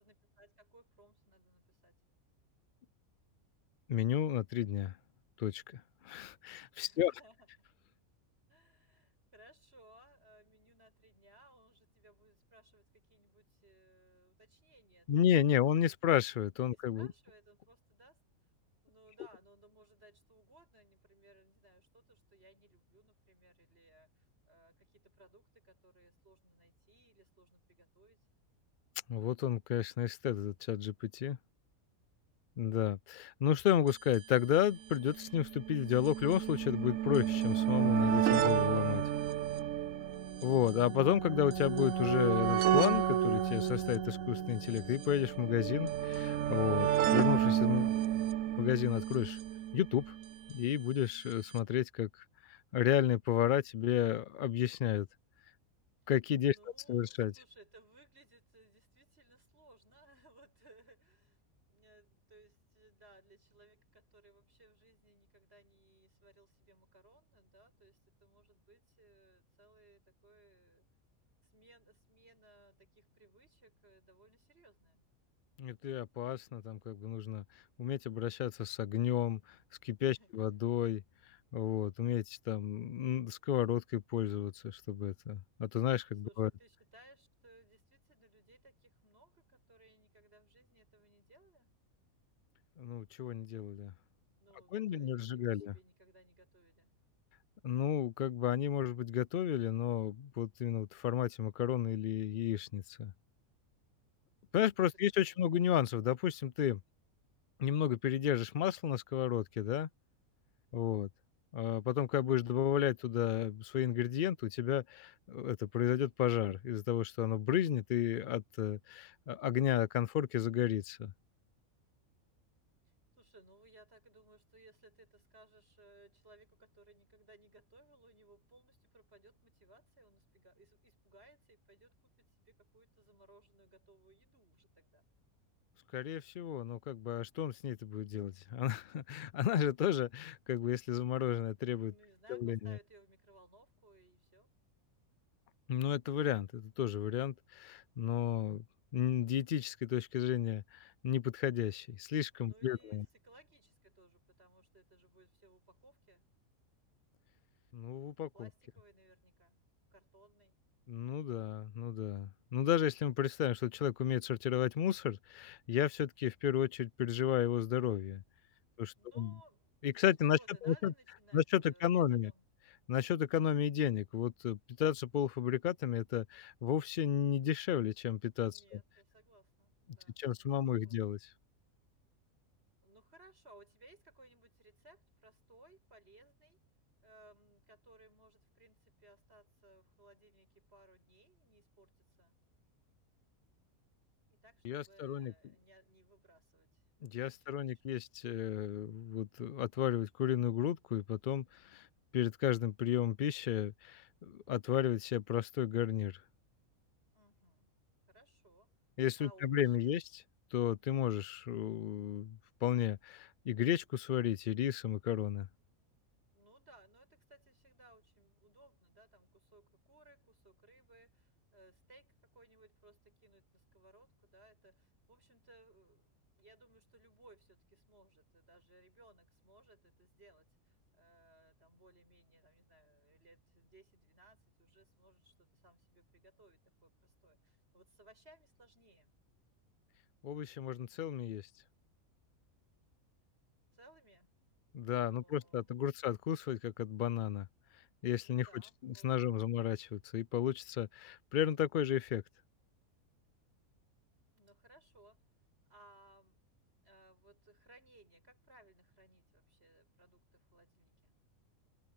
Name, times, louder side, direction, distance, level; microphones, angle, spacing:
voice 1, 0.0-1.9 6.8-7.7 8.5-16.0 16.7-18.2 18.8-28.3 56.3-61.4 61.7-70.9 71.4-75.1 80.0-80.5 86.2-91.7 94.4-96.9 104.7-105.4 122.8-135.0 141.8-144.5 152.3-156.2 158.3-159.6 159.9-160.6 168.8-169.8 170.2-172.5 178.4-181.0 182.8-186.6 187.0-192.4 194.3-196.8 197.2-198.1 207.1-207.7 208.1-208.7 209.2-210.0 216.3-239.1 243.7-244.3 244.8-245.7 248.2-249.4 254.3-255.2 255.7-256.4 256.8-261.2, right 2 dB, 45° right, 8.0 m, -63 dB
voice 2, 3.9-4.9 5.4-7.1 15.1-17.1 29.1-31.4 32.6-39.0 40.4-48.0 48.6-49.4 49.7-50.1 50.5-52.1 52.4-55.1 56.1-56.6 56.9-57.3 75.6-77.4 77.8-79.6 79.8-81.0 81.5-86.5 92.8-93.9 94.7-95.7 97.6-103.1 104.5-106.8 107.6-109.9 110.7-111.1 111.5-121.1 135.9-141.9 142.3-142.8 145.7-148.6 148.9-153.1 157.7-158.5 160.9-168.2 168.8-169.3 169.8-170.9 171.3-172.3 172.9-178.8 180.2-181.3 194.6-195.3 197.0-201.9 202.1-206.2 209.0-210.0 210.5-215.5 240.2-241.4 244.7-247.5 248.0-248.5 248.8-252.2, left 10 dB, 85° left, 0.4 m, -32 dB
sound 1, 33.9-34.0 34.1-34.2 35.1-50.3 51.3-51.4 51.6-51.7, right 11 dB, 70° right, 1.0 m, -32 dB
omnidirectional pair, 1.5 m